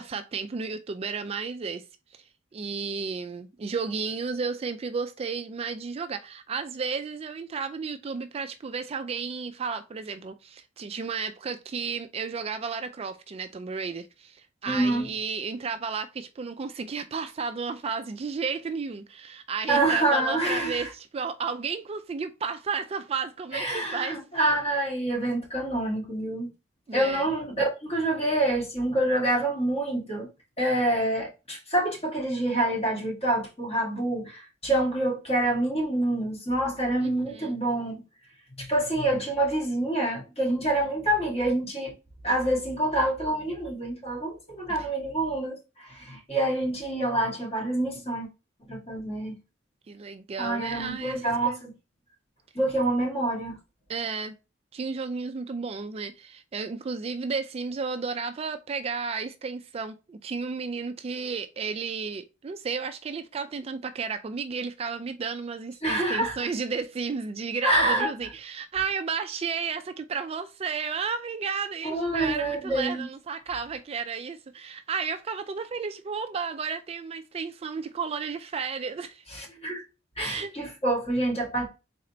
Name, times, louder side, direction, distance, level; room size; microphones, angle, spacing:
voice 1, 0.0-1.8 2.5-24.2 26.9-27.3 37.0-37.6 44.7-44.9 49.9-51.6 53.9-54.3 54.7-79.2 80.2-80.6, right 5 dB, 30° right, 0.3 m, -33 dB
voice 2, 14.7-15.1 19.7-20.9 23.5-26.5 26.9-30.3 30.6-38.0 38.6-41.9 42.2-48.3 48.7-49.4 50.4-51.7 52.5-53.6 65.8-66.4 67.6-68.1 71.8-73.1 79.3-79.8 80.2-81.7, right 1 dB, 35° left, 2.0 m, -27 dB
4.2 x 3.8 x 3.0 m
head